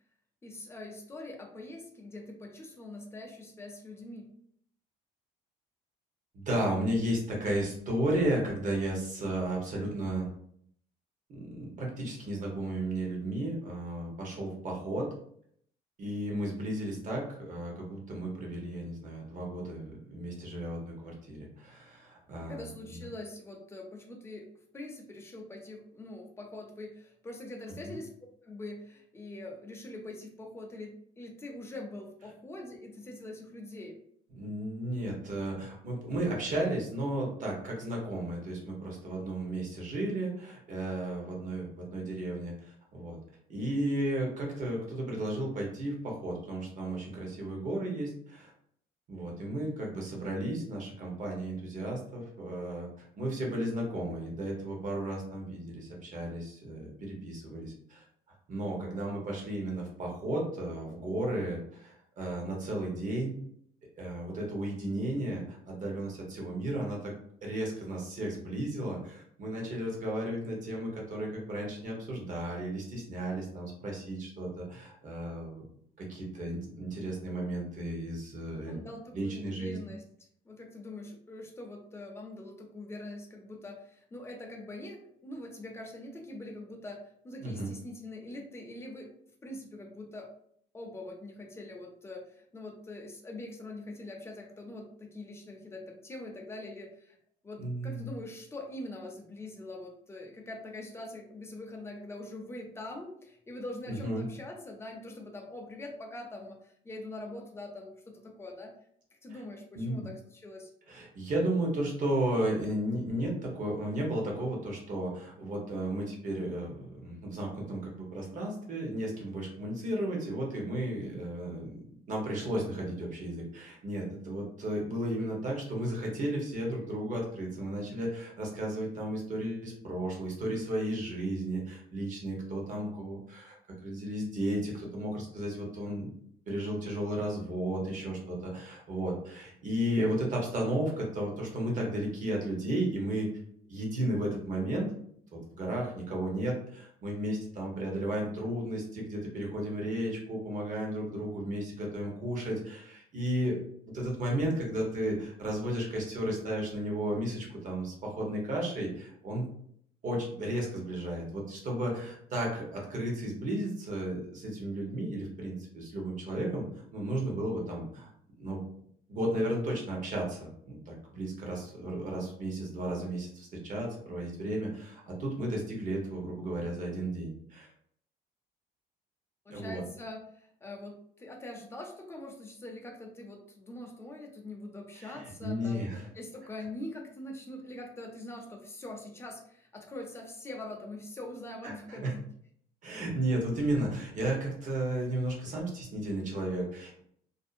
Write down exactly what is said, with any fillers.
Из, а, истории о поездке, где ты почувствовал настоящую связь с людьми. Да, у меня есть такая история, когда я с а, абсолютно, м, практически незнакомыми мне людьми, а, пошел в поход, и мы сблизились так, а, как будто мы провели, я не знаю, два года вместе, живя в одной квартире. Как это Ам, случилось? Вот, э, почему ты, в принципе, решил пойти, в ну, в поход? Вы просто где-то мгм. встретились, как бы, и э, решили пойти в поход, или или ты уже был в походе, и ты встретил этих людей? Нет, э, мы п мы общались, но так, как знакомые. То есть мы просто в одном месте жили, э, в одной в одной деревне. Вот. И как-то кто-то предложил пойти в поход, потому что там очень красивые горы есть. Вот, и мы как бы собрались, наша компания энтузиастов. Э, мы все были знакомы, и до этого пару раз там виделись, общались, э, переписывались. Но когда мы пошли именно в поход, э, в горы, э, на целый день, э, вот это уединение, отдаленность от всего мира, она так резко нас всех сблизила. Мы начали разговаривать на темы, которые как бы раньше не обсуждали или стеснялись там спросить что-то, э, какие-то ин интересные моменты из, э, Он дал такую личной жизни. уверенность. Вот как ты думаешь, э, что вот, э, вам дало такую уверенность, как будто, ну, это как бы они, ну, вот тебе кажется, они такие были, как будто, ну, такие Мгм. стеснительные, или ты, или вы, в принципе, как будто оба вот не хотели вот, э, ну, вот, э, с обеих сторон не хотели общаться как-то, ну, вот такие личные какие-то там темы и так далее, или вот как ты М. думаешь, что именно вас сблизило? Вот, э, какая-то такая ситуация безвыходная, когда уже вы там, и вы должны о чем то Мгм. общаться, да, не то чтобы там: "О, привет, пока, там, я иду на работу", да, там что-то такое, да. Как ты думаешь, почему так М. случилось? Я думаю, то, что, э, не нет такого не было такого, то, что вот, э, мы теперь, э, в замкнутом как бы пространстве, не с кем больше коммуницировать, и вот и мы, э, нам пришлось находить общий язык. Нет, это вот, э, было именно так, что мы захотели все друг другу открыться. Мы начали рассказывать там истории из прошлого, истории своей жизни личные, кто там, у кого как родились дети, кто-то мог рассказать, вот он пережил тяжелый развод, еще что-то. Вот. И вот эта обстановка, то то, что мы так далеки от людей, и мы едины в этот момент. Вот в горах никого нет. Мы вместе там преодолеваем трудности, где-то переходим речку, помогаем друг другу, вместе готовим кушать. И вот этот момент, когда ты разводишь костер и ставишь на него мисочку там с походной кашей, он очень резко сближает. Вот чтобы так открыться и сблизиться с этими людьми или, в принципе, с любым человеком, ну, нужно было бы там, ну, год, наверно, точно общаться. Ну, так близко, раз р раз в месяц, два раза в месяц встречаться, проводить время. А тут мы достигли этого, грубо говоря, за один день. Вот. Получается, э, вот ты а ты ожидал, что такое может случиться, или как-то ты вот думал, что: "Ой, я тут не буду общаться, там, Не. если только они как-то начнут", или как-то ты знал, что все сейчас откроются все ворота, мы все узнаем об этом людях? Нет, вот именно. Я как-то немножко сам стеснительный человек.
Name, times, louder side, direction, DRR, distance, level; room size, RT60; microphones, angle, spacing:
voice 1, 0.4-4.3 22.5-24.5 24.7-28.1 28.4-34.0 78.7-89.1 89.4-90.3 90.7-97.2 97.4-108.7 109.2-110.7 179.5-185.9 186.1-192.3, left 1 dB, 15° left, 0 dB, 0.6 m, -43 dB
voice 2, 6.3-10.3 11.3-15.1 16.0-22.7 23.0-23.1 27.7-27.9 34.3-43.2 43.5-48.5 49.1-58.0 58.5-63.3 64.0-67.1 67.4-75.6 76.0-78.8 79.1-79.8 87.4-87.7 97.6-98.1 103.9-104.3 109.8-110.1 110.9-121.8 122.1-133.5 133.8-136.1 136.5-143.3 143.7-144.9 145.3-153.6 153.8-159.5 160.0-168.1 168.4-168.6 169.1-177.7 179.5-179.8 185.0-186.1 191.6-192.1 192.8-197.0, right 1 dB, 50° right, -1 dB, 1.0 m, -34 dB
2.6 x 2.1 x 2.5 m, 0.65 s
cardioid pair, 110°, 17 cm